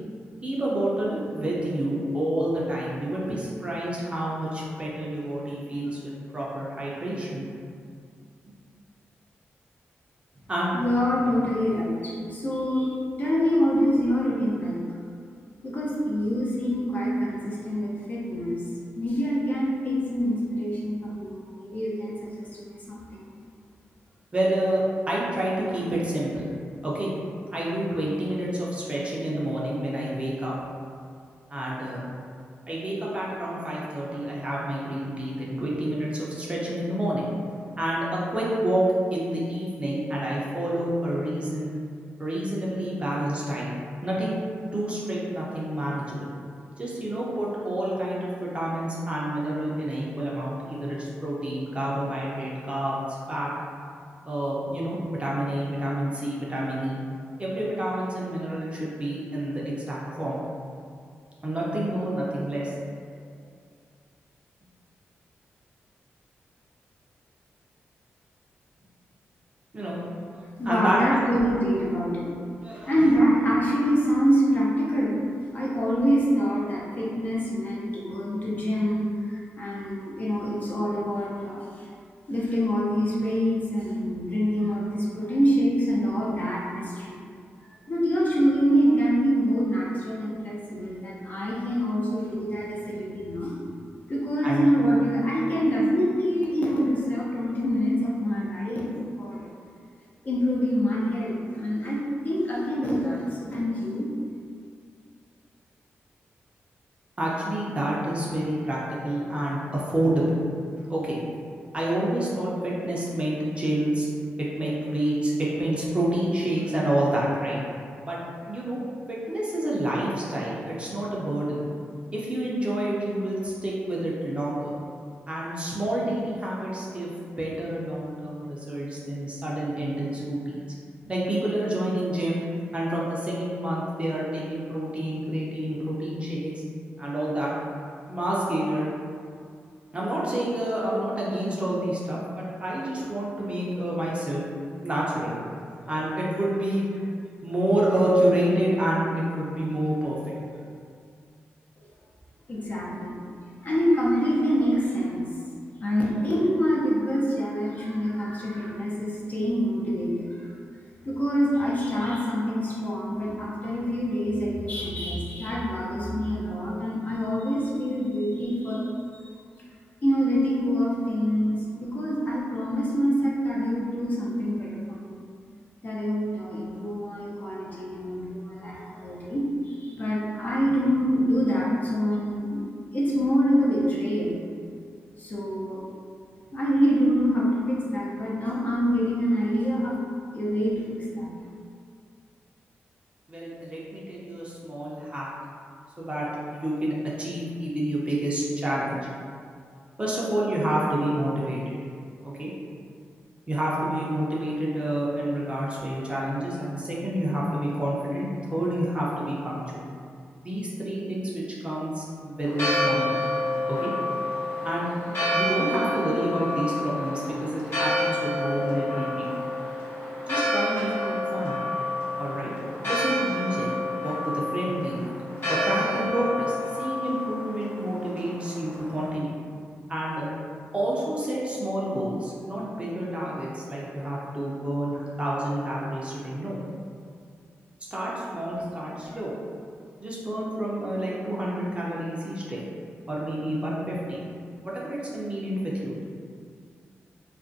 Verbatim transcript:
Keep a bottle with you all the time. You would be surprised how much better your body feels with proper hydration. And You're totally right. So tell me, what is your routine like? Because you seem quite consistent with fitness. Maybe I can take some inspiration from you. Maybe you can suggest me something. well, uh, I try to keep it simple. Okay. I do twenty minutes of stretching in the morning when I wake up, and uh, I wake up at around five thirty. I have my green tea, then twenty minutes of stretching in the morning, and a quick walk in the evening. And I follow a reason, reasonably balanced diet. Nothing too strict, nothing manageable. Just you know, put all kind of vitamins and mineral in an equal amount. Either it's protein, carbohydrate, carbs, fat. Uh, you know, vitamin A, vitamin C, vitamin E. Every vitamins and mineral should be in the exact form. Nothing more, nothing less. You know, and Wow, that that's really great about it. And that actually sounds practical. I always thought that fitness meant going to gym and you know it's all about uh, lifting all these weights and drinking all these protein shakes and all that mystery. But you're showing me it can be more natural and flexible, then I can also do that as a beginner. Because you and know what, uh, I can definitely you know reserve twenty minutes of my life for improving my health, and I think I can do that. So, and you? actually that is very practical and affordable. Okay. I always thought fitness meant gyms, it meant weights, it means protein shakes and all that, right? But you know, fitness is a lifestyle, it's not a burden. If you enjoy it, you will stick with it longer. And small daily habits give better long term results than sudden intense routines. Like people are joining gym, and from the second month, they are taking protein, creatine, protein shakes, and all that mass gainer. I'm not saying uh, I'm not against all these stuff, but I just want to make uh, myself natural, and it would be more uh, curated and it would be more perfect. Exactly. And it completely makes sense. I think my biggest challenge when it comes to fitness is staying motivated. Because I start something strong, but after a few days I lose interest. That bothers me a lot, and I always feel guilty for you know letting go of things because I promised myself that I would do something better for me, that I would uh, improve my quality and improve my life quality. But I don't do that, so it's more like a betrayal. So I really don't know how to fix that, but now I'm getting an idea of a way to fix that. Well, let me tell you a small hack so that you can achieve even your biggest challenge. First of all, you have to be motivated. Okay, you have to be motivated uh, in regards to your challenges, and second, you have to be confident. Third, you have to be punctual. These three things which comes with money. Okay, and you don't have to worry about these problems because it happens with more than many people. Just try making it fun. Alright. Listen to music, talk with a friend daily, or track your progress. Seeing improvement motivates you to continue. And uh, also set small goals, not bigger targets like you have to burn a thousand calories today. No. Start small, start slow. Just burn from uh, like two hundred calories each day, or maybe one hundred fifty, whatever it's convenient with you.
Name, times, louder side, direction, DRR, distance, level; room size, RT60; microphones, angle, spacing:
voice 1, 0.4-7.4 10.5-10.8 24.3-26.5 26.8-27.1 27.5-30.5 31.5-32.0 32.7-37.2 37.8-38.8 39.1-41.8 42.2-43.7 44.0-44.4 44.7-46.3 46.8-53.5 54.2-57.0 57.4-60.4 61.4-62.7 63.1-63.2 69.7-71.2 72.6-73.1 94.4-94.7 107.2-110.4 110.9-111.2 111.7-114.1 114.4-117.6 118.1-118.2 118.5-118.8 119.1-121.7 122.1-124.7 125.3-127.1 127.4-130.6 131.1-132.4 132.7-136.5 137.0-137.5 138.1-138.9 139.9-144.4 144.8-145.5 145.8-147.1 147.4-150.6 180.8-181.0 193.3-195.3 196.0-199.1 200.0-201.8 202.2-202.5 203.5-209.8 210.4-213.2 213.7-213.9 214.6-214.9 215.3-219.3 220.3-221.6 222.2-222.5 222.8-223.7 224.0-225.1 225.5-229.3 229.9-230.3 230.7-236.6 237.9-239.3 240.0-242.6 243.1-244.2 244.6-246.0, right 1 dB, 25° right, -5 dB, 0.5 m, -28 dB
voice 2, 10.7-14.8 15.6-18.6 19.0-23.3 70.6-72.3 72.9-75.2 75.5-81.7 82.3-87.2 87.9-93.5 94.1-98.9 99.2-99.4 100.2-104.1 152.5-153.2 153.6-155.3 155.8-160.4 161.0-168.9 170.0-175.3 175.8-182.6 182.9-184.4 185.2-185.8 186.5-190.0 190.3-191.3 238.6-238.7 239.0-239.2, equal, 40° left, -5 dB, 0.5 m, -25 dB
Church bell, 212.4-229.1, left 1 dB, 55° left, 0.9 m, -29 dB
2.4 x 2.1 x 2.5 m, 2.2 s
cardioid pair, 85°, 5 cm